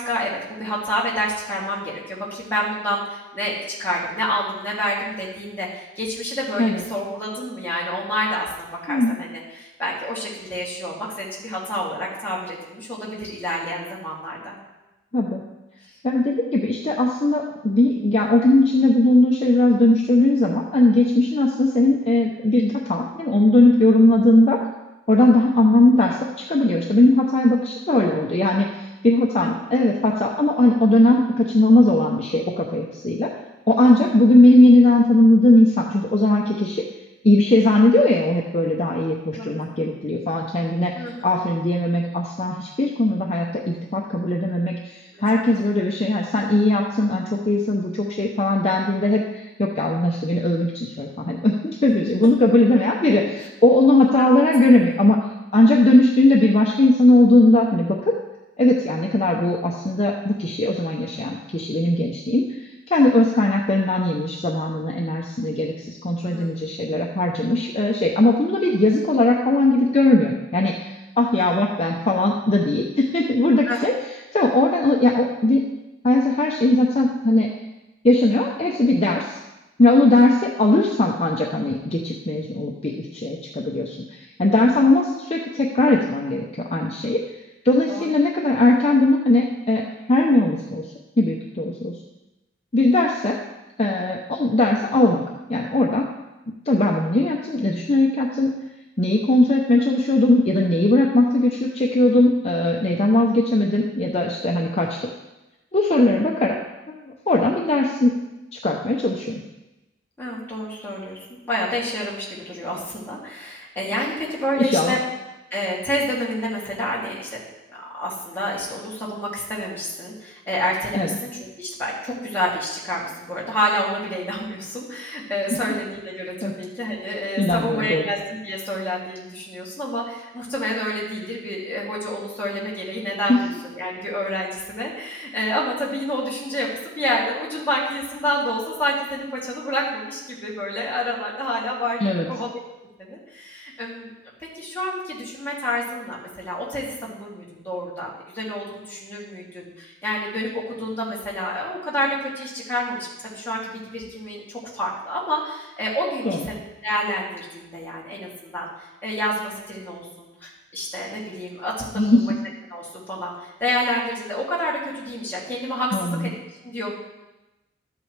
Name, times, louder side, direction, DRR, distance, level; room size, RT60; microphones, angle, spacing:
voice 1, 0.0-14.5 29.4-29.5 33.8-34.1 39.3-39.6 41.0-41.3 45.1-45.2 45.5-45.7 54.2-54.3 66.2-66.7 73.6-73.9 80.1-80.3 87.9-88.1 110.2-115.0 115.5-117.4 117.9-142.0 142.3-142.5 143.0-162.3 162.7-166.3 166.6-166.9, equal, 10° left, -6 dB, 2.7 m, -28 dB
voice 2, 16.0-24.6 25.1-33.3 33.7-36.8 37.2-55.3 55.5-58.1 58.6-73.9 74.3-75.6 76.0-77.5 78.0-79.4 79.8-87.2 87.6-89.8 90.1-90.8 91.2-91.9 92.7-93.4 93.8-95.2 95.5-96.1 96.7-98.5 99.0-105.1 105.7-106.6 107.0-108.1 108.6-109.4 114.6-114.9 120.9-121.1 126.4-126.5 127.4-128.1 133.3-133.4 142.0-142.3 156.2-156.4 162.0-162.4 165.9-166.3, left 2 dB, 35° left, 0 dB, 0.7 m, -19 dB
13.0 x 8.3 x 3.3 m, 0.99 s
head